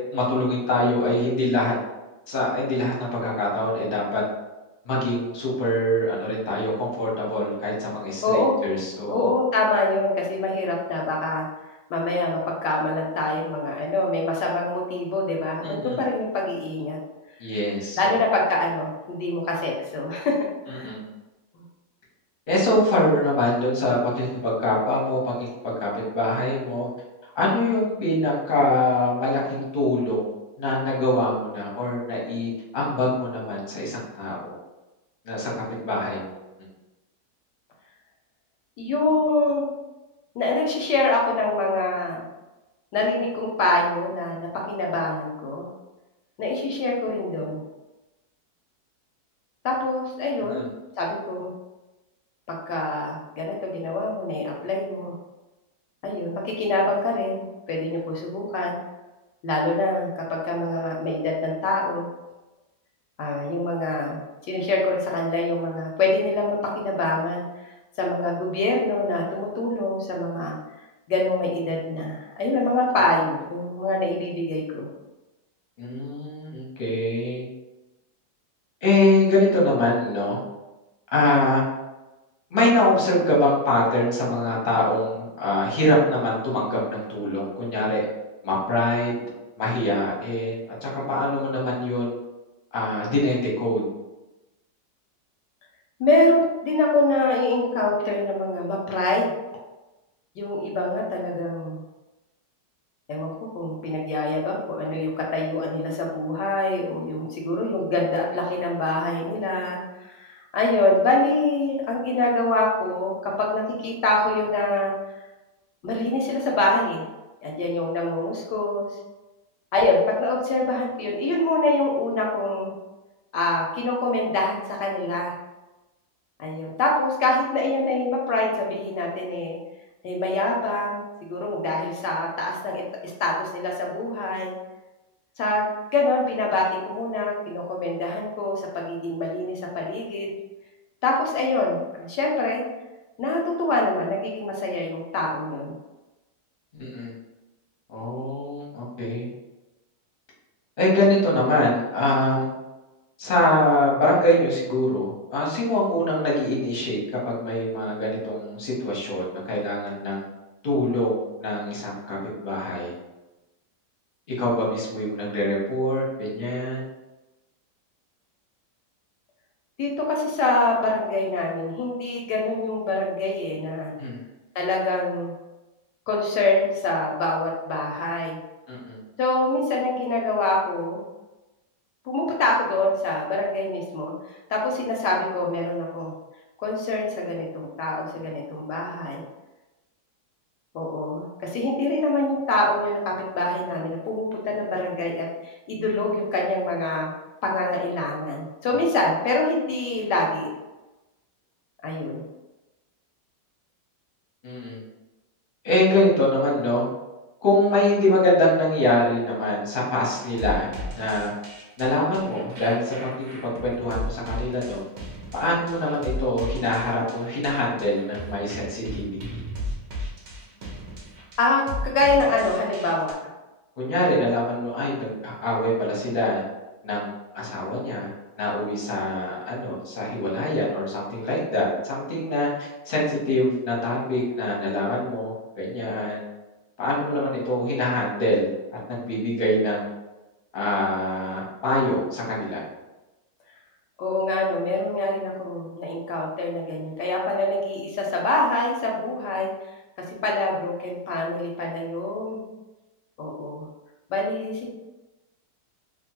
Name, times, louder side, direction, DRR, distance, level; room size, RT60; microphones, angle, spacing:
voice 1, 0.1-1.7 2.3-4.2 4.8-9.3 15.6-16.0 17.4-18.2 20.7-21.0 22.5-26.9 27.3-30.3 30.6-34.6 35.2-36.3 50.4-50.7 75.8-77.5 78.8-80.4 81.1-81.6 82.5-88.0 88.4-89.3 89.6-92.1 92.7-93.9 146.7-147.1 147.9-149.3 150.8-152.5 153.2-157.0 157.2-160.2 160.6-162.2 162.4-162.9 164.4-166.8 174.0-174.2 178.7-179.0 204.4-204.8 205.6-206.8 207.4-210.7 211.0-211.3 211.8-214.8 215.3-219.4 223.8-226.4 226.8-228.1 228.4-236.2 236.8-238.5 238.9-239.9 240.5-242.6, left 1 dB, 40° left, -4 dB, 0.8 m, -24 dB
voice 2, 8.2-8.5 9.1-17.0 18.0-20.4 20.7-21.0 21.5-21.6 38.8-39.7 40.3-42.2 42.9-45.7 46.4-47.6 49.6-50.6 51.0-51.5 52.5-55.1 56.0-58.8 59.4-62.1 63.2-70.6 71.1-74.9 96.0-99.3 100.4-101.8 103.1-114.9 115.8-117.1 117.4-118.9 119.7-122.7 123.3-125.3 126.4-129.6 130.0-134.5 135.4-140.3 141.0-142.6 143.2-145.7 169.8-173.9 174.5-175.3 176.1-178.4 179.2-181.0 182.0-184.1 184.5-186.1 186.6-189.2 190.7-197.1 197.4-200.5 201.8-202.2 221.4-223.1 244.0-249.5 250.2-252.4 253.2-253.7 254.1-254.7, left 2 dB, 80° left, 0 dB, 1.2 m, -25 dB
sound 1, 210.1-223.1, equal, 60° right, 0.7 m, -35 dB
2.8 x 2.4 x 2.8 m, 1.0 s
omnidirectional pair, 1.9 m